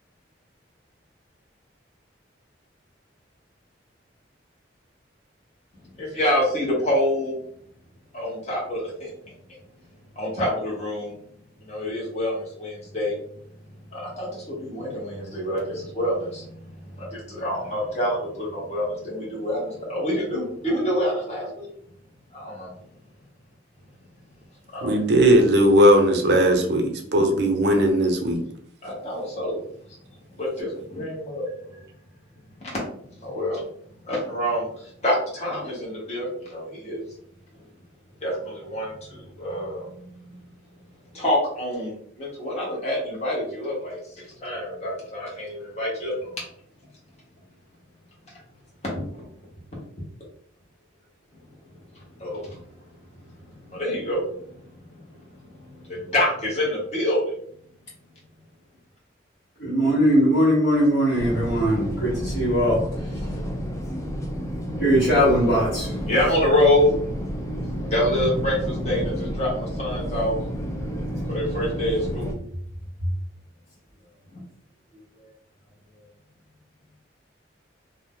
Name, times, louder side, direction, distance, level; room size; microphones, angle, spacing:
voice 1, 6.0-7.4 8.1-9.1 10.2-11.2 11.7-13.1 13.9-21.7 22.3-22.7 24.7-24.9 28.8-29.6 30.4-31.8 32.6-32.8 33.2-33.6 34.1-37.0 38.2-40.3 41.1-46.5 48.8-49.1 52.2-52.6 53.7-54.2 55.8-57.2 66.1-70.4 71.3-72.4 74.3-74.4 75.2-75.3, left 1 dB, 35° left, 0.9 m, -27 dB
voice 2, 24.8-28.4, equal, 65° right, 0.5 m, -18 dB
voice 3, 59.6-63.3 64.8-66.1, equal, 65° left, 1.4 m, -21 dB
sound 1, 61.1-72.3, equal, 15° left, 0.4 m, -30 dB
2.6 x 2.0 x 3.6 m
head